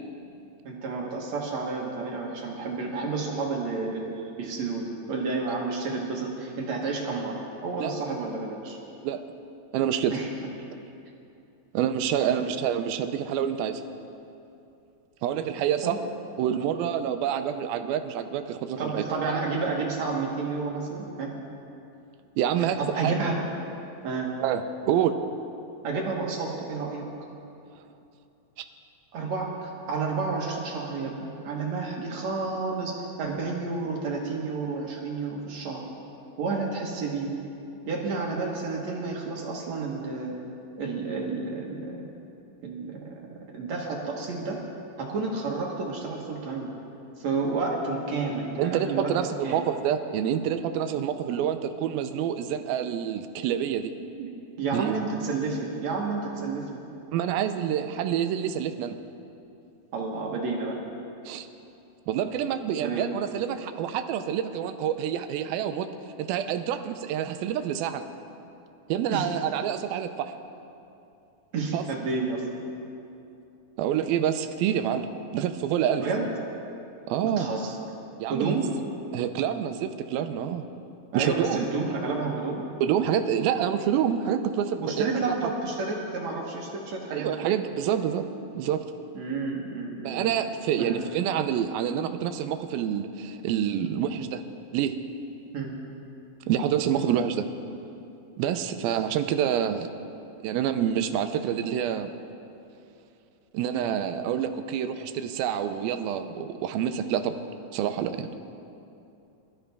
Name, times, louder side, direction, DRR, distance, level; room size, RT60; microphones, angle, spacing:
voice 1, 0.6-8.8 10.1-10.3 12.2-12.4 15.8-16.0 18.8-21.3 22.8-23.4 24.0-24.3 25.8-27.1 29.1-35.9 36.4-37.3 37.9-40.4 40.8-42.0 42.6-43.1 43.5-44.6 45.0-46.7 47.2-49.1 49.4-49.6 54.2-54.3 54.6-56.9 59.9-60.8 62.8-63.1 69.1-69.3 71.5-72.4 76.0-76.3 77.2-77.8 78.3-78.6 81.1-82.7 84.9-87.3 89.2-90.3 90.8-91.0 95.5-95.7 96.9-97.1, right 4 dB, 60° right, -1 dB, 2.2 m, -30 dB
voice 2, 9.7-10.2 11.7-13.8 15.2-16.0 16.4-19.1 22.4-23.1 24.4-25.2 28.6-28.7 48.6-53.9 54.7-55.0 57.1-59.0 61.3-61.5 62.1-65.9 66.2-68.0 68.9-70.3 71.7-71.9 73.8-75.1 75.3-76.1 77.1-77.7 78.2-78.6 79.1-80.7 81.1-81.7 82.8-85.5 87.1-88.3 88.5-88.8 90.0-94.4 94.7-95.0 96.5-97.5 98.4-99.9 100.4-102.1 103.5-107.4 107.7-108.3, right 9 dB, 85° right, 9 dB, 2.4 m, -27 dB
21.5 x 13.0 x 3.5 m, 2.7 s
omnidirectional pair, 4.3 m